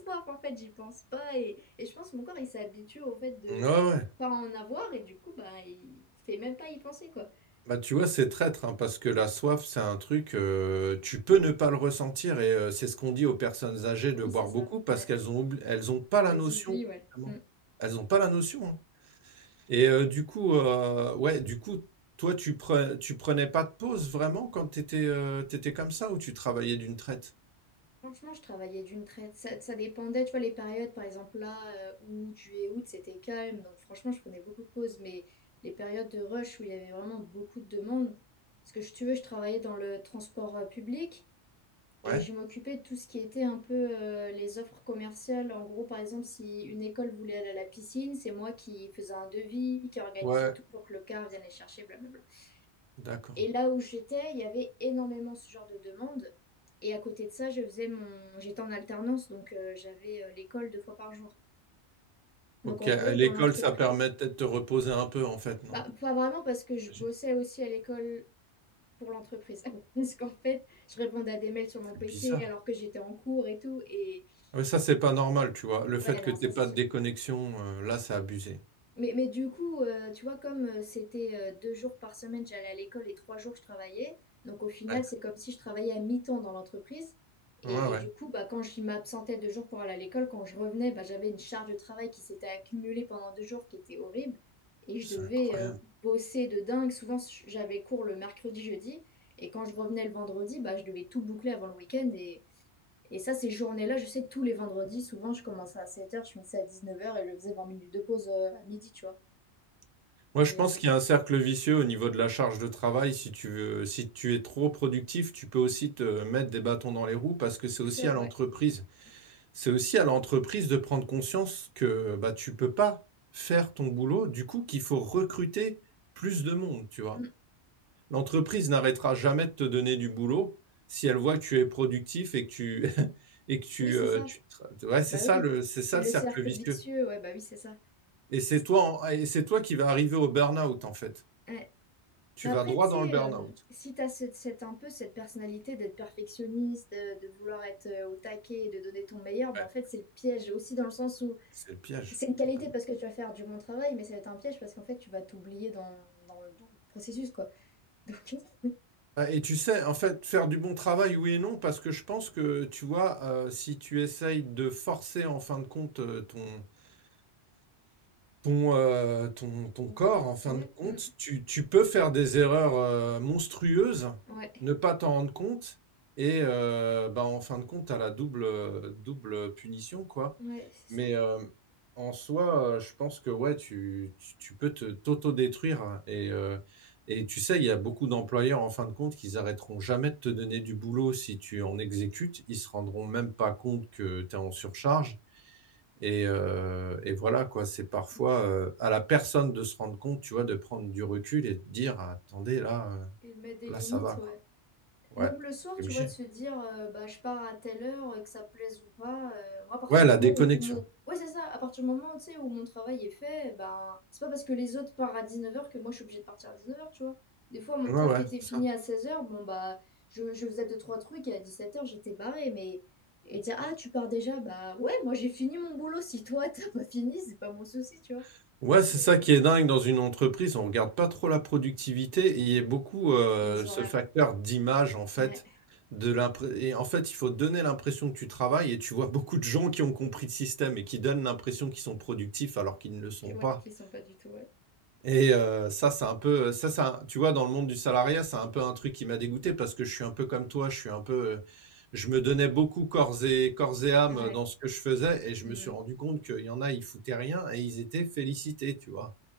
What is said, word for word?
Pas, en fait, j'y pense pas et, et je pense que mon corps il s'habitue au fait Ouais, de ouais. pas en avoir et du coup, bah, il fait même pas y penser quoi. Bah, tu vois, c'est traître, hein, parce que la soif, c'est un truc, euh, tu peux ne pas le ressentir et euh, c'est ce qu'on dit aux personnes âgées de Oui, c'est boire ça, beaucoup parce ouais. qu'elles ont, oubli- elles ont pas la Elles notion, oublient, ouais. Mm. vraiment. Elles ont pas la notion, hein. Et euh, du coup, euh, ouais, du coup, toi, tu pre- tu prenais pas de pause vraiment quand t'étais, euh, t'étais comme ça ou tu travaillais d'une traite? Franchement, je travaillais d'une traite. Ça, ça dépendait, tu vois, les périodes, par exemple là, euh, août, juillet, août, c'était calme. Donc franchement, je prenais beaucoup de pauses. Mais les périodes de rush où il y avait vraiment beaucoup de demandes, parce que si tu veux, je travaillais dans le transport euh, public et Ouais, je m'occupais de tout ce qui était un peu euh, les offres commerciales. En gros, par exemple, si une école voulait aller à la piscine, c'est moi qui faisais un devis, qui organisais ouais, tout pour que le car vienne les chercher, blablabla. d'accord. Et là où j'étais, il y avait énormément ce genre de demandes. Et à côté de ça, je faisais mon... j'étais en alternance, donc euh, j'avais euh, l'école deux fois par jour. Donc Ok, en à gros, dans l'école, ça l'entreprise, permet peut-être de te reposer un peu en fait, non? bah, pas vraiment parce que je bossais aussi à l'école pour l'entreprise. Parce qu'en fait, je répondais à des mails sur mon C'est P C bizarre. alors que j'étais en cours et tout. Et Ouais, ça, c'est pas normal, tu vois. Le fait ouais, que non, t'aies ça c'est pas de sûr. déconnexion, euh, là, c'est abusé. Mais, mais du coup, euh, tu vois, comme euh, c'était euh, deux jours par semaine, j'allais à l'école et trois jours, je travaillais. Donc au final, Ouais, c'est comme si je travaillais à mi-temps dans l'entreprise. ouais, Et, et ouais. du coup, bah, quand je m'absentais deux jours pour aller à l'école, quand je revenais, bah, j'avais une charge de travail qui s'était accumulée pendant deux jours qui était horrible. Et je C'est devais euh, incroyable. bosser de dingue. Souvent, j'avais cours le mercredi, jeudi. Et quand je revenais le vendredi, bah, je devais tout boucler avant le week-end. Et, et ça, ces journées-là, je sais que tous les vendredis, souvent, je commençais à sept heures, je finissais à dix-neuf heures et je faisais vingt minutes de pause euh, à midi, tu vois. Moi, je pense Et qu'il y a un cercle vicieux au niveau de la charge de travail. Si tu veux, si tu es trop productif, tu peux aussi te mettre des bâtons dans les roues parce que c'est aussi c'est à vrai. l'entreprise. C'est aussi à l'entreprise de prendre conscience que bah, tu peux pas faire ton boulot, du coup, qu'il faut recruter plus de monde, tu vois. Mm. L'entreprise n'arrêtera jamais de te donner du boulot si elle voit que tu es productif et que tu et que Oui, tu, c'est euh, ça. tu tra- ouais, c'est Bah ça oui, le c'est ça c'est le le cercle cercle vicieux. vicieux. Ouais, bah oui, c'est ça. Et c'est toi en- et c'est toi qui vas arriver au burn-out en fait. Ouais. Tu Mais vas après, tu droit dans le sais, euh, burn-out. si tu as cette, cette- un peu cette personnalité d'être perfectionniste, de, de vouloir être euh, au taquet et de donner ton meilleur, bah en Ouais, fait, c'est le piège. Aussi dans le sens où c'est le piège. c'est une qualité parce que tu vas faire du bon travail, mais ça va être un piège parce qu'en fait, tu vas t'oublier dans, dans, le dans le processus, quoi. Donc, Ah, et tu sais, en fait, faire du bon travail, oui et non, parce que je pense que, tu vois, euh, si tu essayes de forcer en fin de compte euh, ton, ton, euh, ton, ton ton corps corps, en fin de ouais, mm, compte, tu, tu peux faire des erreurs euh, monstrueuses, ouais, ne pas t'en rendre compte, et euh, bah, en fin de compte, tu as la double, euh, double punition, quoi. ouais, c'est ça. Mais euh, en soi, euh, je pense que ouais, tu, tu, tu peux te t'auto-détruire, hein, et, euh, et tu sais, il y a beaucoup d'employeurs, en fin de compte, qu'ils arrêteront jamais de te donner du boulot si tu en exécutes. Ils se rendront même pas compte que tu es en surcharge. Et, euh, et voilà, quoi, c'est parfois euh, à la personne de se rendre compte, tu vois, de prendre du recul et de dire, attendez, là, Et de mettre des euh, là, ça limites, va, quoi. ouais. Ouais, Même le soir, t'es tu vois, de obligé. se dire, euh, bah, je pars à telle heure, euh, que ça plaise ou pas. euh, moi, à partir Ouais, du la moment où déconnexion. mon... Ouais, c'est ça. À partir du moment, tu sais, où mon travail est fait, ben, c'est pas parce que les autres partent à dix-neuf heures que moi, je suis obligée de partir à dix-neuf heures, tu vois. Des fois, mon Ouais, taf ouais, était c'est ça. fini à seize heures, bon, bah, je, je faisais deux, trois trucs et à dix-sept heures, j'étais barrée. Mais... Et dire, ah, tu pars déjà, bah, ouais, moi, j'ai fini mon boulot. Si toi, t'as pas fini, c'est pas mon souci, tu vois. Ouais, c'est ça Et... qui est dingue dans une entreprise, on regarde pas trop la productivité et il y a beaucoup Non, euh, c'est ce vrai. facteur d'image en fait. Ouais. De l'impré- et en fait, il faut donner l'impression que tu travailles et tu vois beaucoup de gens qui ont compris le système et qui donnent l'impression qu'ils sont productifs alors qu'ils ne le Et sont ouais, pas. qui sont pas du tout, ouais. Et euh, ça, c'est un peu, ça, c'est un- tu vois, dans le monde du salariat, c'est un peu un truc qui m'a dégoûté parce que je suis un peu comme toi, je suis un peu, euh, je me donnais beaucoup corps et, corps et âme dans Ouais. ce que je faisais et je me suis Mm. rendu compte qu'il y en a, ils foutaient rien et ils étaient félicités, tu vois.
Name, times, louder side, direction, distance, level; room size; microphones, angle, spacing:
voice 1, 0.0-3.7 4.2-7.3 14.2-15.1 16.3-17.4 28.0-35.2 35.6-38.2 38.7-41.2 42.0-52.6 53.4-56.3 56.8-61.3 62.6-63.5 63.8-64.0 65.7-68.2 69.0-74.2 76.0-76.5 79.0-84.1 84.4-87.1 87.6-94.4 94.9-99.0 99.4-102.4 103.1-109.2 110.4-110.8 117.8-118.3 127.1-127.3 133.8-134.3 135.1-135.4 135.9-137.8 141.5-141.7 142.4-151.5 152.1-157.5 158.1-158.8 169.9-171.0 174.3-174.6 180.4-181.1 203.2-204.4 205.1-217.2 217.5-219.8 220.1-222.8 223.2-228.3 229.1-229.3 233.4-233.9 235.2-235.4 243.2-244.5 254.1-254.4 255.4-255.8, left 2 dB, 15° left, 0.4 m, -37 dB
voice 2, 3.5-4.1 7.7-16.8 17.2-17.3 17.8-18.8 19.4-21.8 22.2-27.2 42.0-42.2 50.2-50.5 53.0-53.4 62.7-65.8 72.1-72.4 74.5-78.6 84.9-85.0 87.6-88.0 95.0-95.3 95.5-95.7 110.3-123.0 123.3-125.8 126.2-127.2 128.1-130.5 130.9-133.1 133.5-134.4 134.8-136.8 138.3-141.1 142.4-143.5 149.6-149.7 151.8-152.2 159.2-166.6 168.4-174.2 174.6-175.7 176.2-180.3 180.9-181.5 182.0-195.1 196.0-203.1 203.7-204.2 205.2-205.3 205.8-206.1 209.9-210.6 217.9-218.2 228.6-235.3 235.9-243.6 245.0-259.1, right 6 dB, 65° right, 0.7 m, -29 dB
2.1 x 2.0 x 3.5 m
omnidirectional pair, 1.1 m